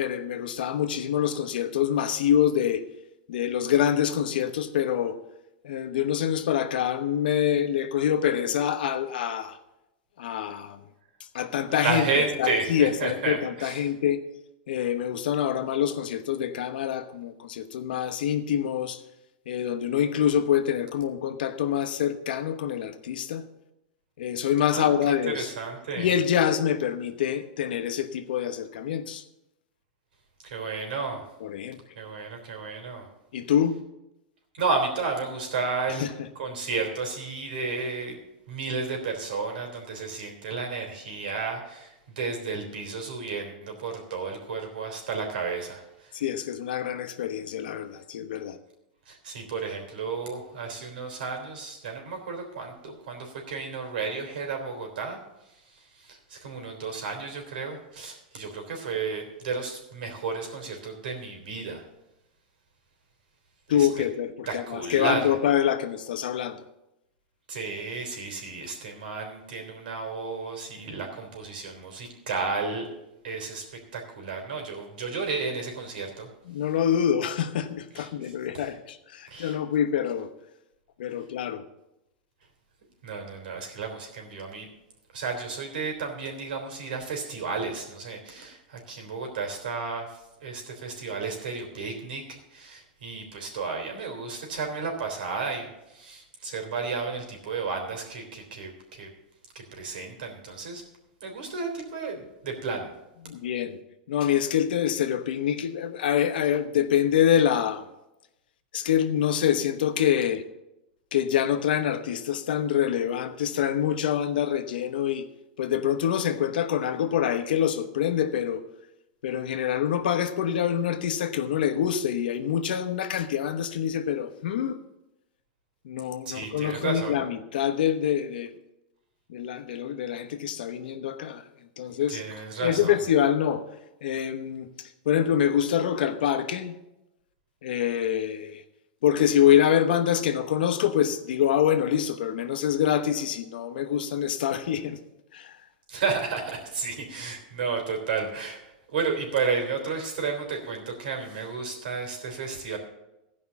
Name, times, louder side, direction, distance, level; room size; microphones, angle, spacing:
voice 1, 0.0-2.8 3.3-5.2 5.6-9.6 10.2-10.8 11.3-14.2 14.7-19.0 19.5-23.4 24.2-25.5 25.9-29.2 31.4-31.8 33.3-33.8 36.0-36.3 46.1-48.6 63.7-66.6 76.5-80.3 81.0-81.6 103.3-103.8 104.1-107.8 108.7-110.4 111.1-115.3 115.6-118.6 119.2-124.8 125.8-128.5 129.3-131.5 131.8-132.2 132.6-133.6 134.0-136.8 137.6-138.6 139.0-145.0 145.3-145.6, left 9 dB, 80° left, 1.0 m, -25 dB
voice 2, 11.7-13.8 24.7-24.9 25.3-26.1 30.4-31.2 32.0-33.1 34.5-36.0 36.4-38.2 38.5-46.1 49.1-55.2 55.9-61.8 63.7-63.9 64.5-65.3 67.5-72.9 73.2-76.3 78.0-78.1 78.5-78.7 79.3-79.6 83.0-84.7 85.1-90.1 90.4-92.2 92.5-99.1 99.6-100.8 101.2-102.9 126.3-127.2 132.1-132.9 145.9-148.6 148.9-152.8, right 4 dB, 80° right, 3.5 m, -32 dB
15.0 x 5.4 x 6.9 m
supercardioid pair, 155°, 5 cm